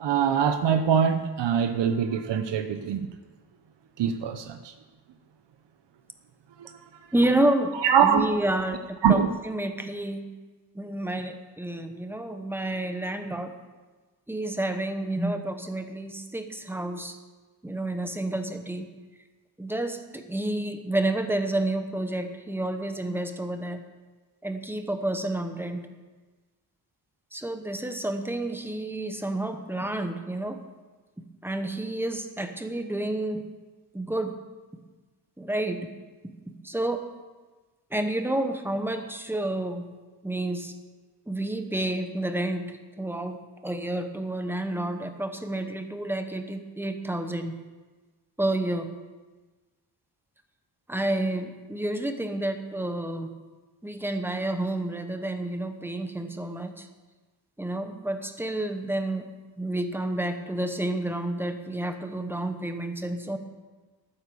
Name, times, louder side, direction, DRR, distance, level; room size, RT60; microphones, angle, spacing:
voice 1, 0.0-3.1 4.0-4.7 6.6-6.7 7.7-8.4 9.0-9.3, right 7 dB, 85° right, 8 dB, 0.9 m, -23 dB
voice 2, 7.1-7.7 8.0-10.3 10.7-13.5 14.3-17.2 17.6-18.9 19.6-23.8 24.4-25.9 27.3-30.6 31.2-33.5 33.9-34.4 35.4-35.9 36.2-37.0 37.9-39.9 40.2-40.7 41.3-47.6 48.4-48.9 50.9-53.3 53.8-56.9 57.6-59.3 59.6-63.4, right 1 dB, 5° right, 7 dB, 1.0 m, -30 dB
12.0 x 9.8 x 6.9 m, 1.3 s
wide cardioid pair, 155°, 41 cm